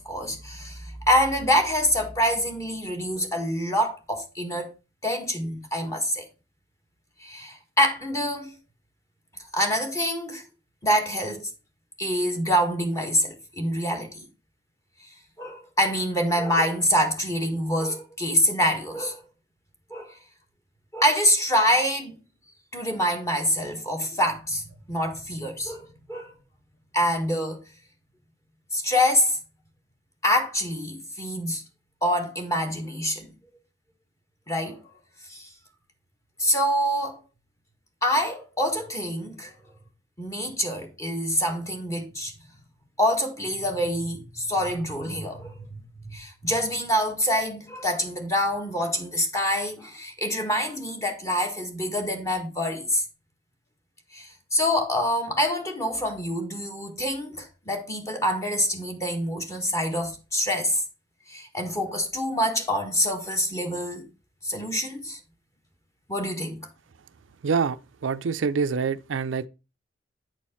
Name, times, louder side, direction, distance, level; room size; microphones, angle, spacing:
voice 1, 0.0-4.7 5.0-6.2 7.2-8.5 9.5-10.4 10.8-11.5 12.0-14.3 15.4-19.2 19.9-20.2 20.9-22.2 22.7-26.3 26.9-27.6 28.7-29.4 30.2-31.6 32.0-33.3 34.5-34.8 35.3-35.5 36.4-37.2 38.0-39.5 40.2-42.3 43.0-53.0 54.1-60.8 61.3-64.1 64.4-65.2 66.1-66.7, equal, 15° left, 1.5 m, -26 dB
voice 2, 67.4-67.8 68.0-69.5, right 5 dB, 85° right, 0.4 m, -25 dB
8.9 x 4.5 x 4.4 m
head